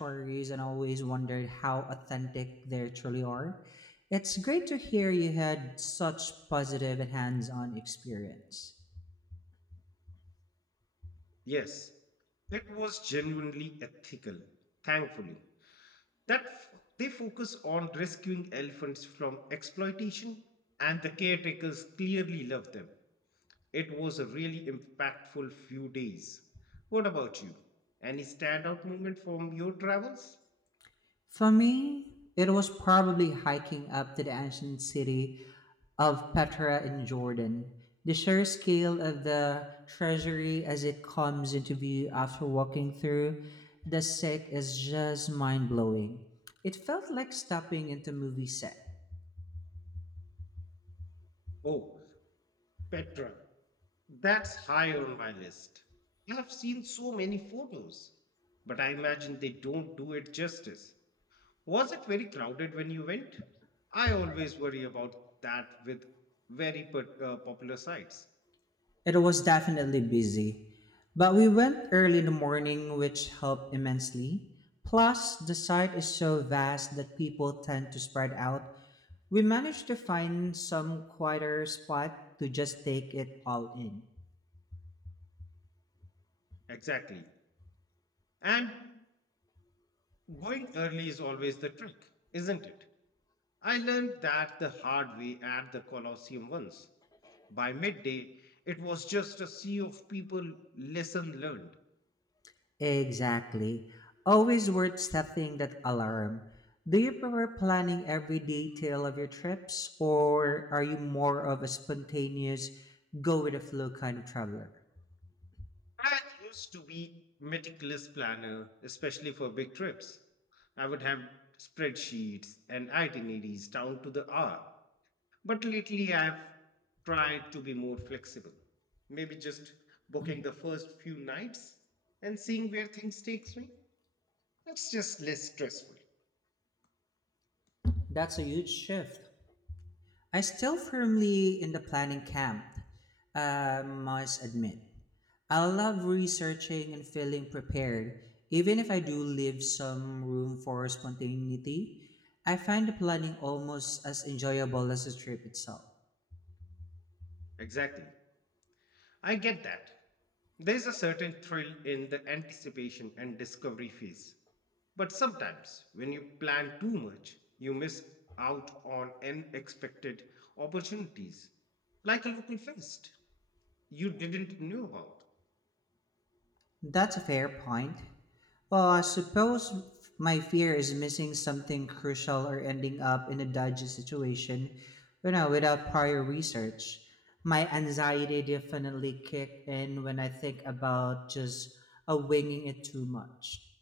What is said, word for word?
stories and always wondered how authentic they truly are. It's great to hear you had such positive and hands on experience. Yes, it was genuinely ethical, thankfully. That f- they focus on rescuing elephants from exploitation, and the caretakers clearly love them. It was a really impactful few days. What about you? Any standout moment from your travels? For me, it was probably hiking up to the ancient city of Petra in Jordan. The sheer scale of the treasury as it comes into view after walking through the site is just mind blowing. It felt like stepping into a movie set. Oh, Petra. That's high on my list. I have seen so many photos, but I imagine they don't do it justice. Was it very crowded when you went? I always worry about that with very put, uh, popular sites. It was definitely busy, but we went early in the morning, which helped immensely. Plus, the site is so vast that people tend to spread out. We managed to find some quieter spot to just take it all in. Exactly. And going early is always the trick, isn't it? I learned that the hard way at the Colosseum once. By midday, it was just a sea of people, lesson learned. Exactly. Always worth setting that alarm. Do you prefer planning every detail of your trips, or are you more of a spontaneous, go with the flow kind of traveler? I used to be meticulous planner, especially for big trips. I would have spreadsheets and itineraries down to the hour. But lately I've tried to be more flexible. Maybe just booking the first few nights and seeing where things takes me. It's just less stressful. That's a huge shift. I still firmly in the planning camp, uh, must admit. I love researching and feeling prepared. Even if I do leave some room for spontaneity, I find the planning almost as enjoyable as the trip itself. Exactly. I get that. There's a certain thrill in the anticipation and discovery phase. But sometimes, when you plan too much, you miss out on unexpected opportunities, like a local fest you didn't know about. That's a fair point. Well, I suppose my fear is missing something crucial or ending up in a dodgy situation, you know, without prior research. My anxiety definitely kick in when I think about just uh, winging it too much.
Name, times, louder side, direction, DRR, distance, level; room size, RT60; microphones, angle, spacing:
voice 1, 0.0-8.7 31.3-32.0 32.4-35.6 36.0-37.7 38.0-46.2 46.6-48.7 69.1-70.6 71.2-74.4 74.8-78.6 79.3-82.1 82.4-84.0 97.2-97.4 102.8-106.4 106.9-114.7 130.2-130.3 137.8-139.1 140.3-142.6 143.3-144.8 145.5-148.1 148.5-151.9 152.4-155.8 176.8-178.1 178.7-179.8 180.2-187.0 187.4-191.7 192.1-193.6, left 1 dB, 20° left, 11 dB, 0.9 m, -31 dB
voice 2, 11.5-11.9 12.5-14.4 14.8-15.4 15.7-16.0 16.3-16.7 17.0-20.4 20.8-22.9 23.7-26.4 26.9-27.5 28.0-30.3 51.6-52.0 52.9-53.4 54.1-55.7 56.3-58.1 58.7-60.9 61.7-63.4 63.9-65.1 65.4-66.0 66.5-68.2 86.7-87.3 88.4-89.0 90.3-91.9 92.3-92.7 93.6-96.8 97.5-98.3 98.7-101.7 116.0-120.2 120.8-121.3 121.6-124.7 125.4-126.4 127.1-128.5 129.1-129.7 130.1-131.7 132.2-133.7 134.7-135.8 157.6-158.1 159.2-159.8 160.6-164.3 165.0-167.3 167.6-168.0 168.4-170.2 170.6-171.5 172.0-173.0 173.9-175.2, left 3 dB, 50° left, 11 dB, 1.1 m, -36 dB
24.0 x 20.5 x 5.5 m, 0.87 s
head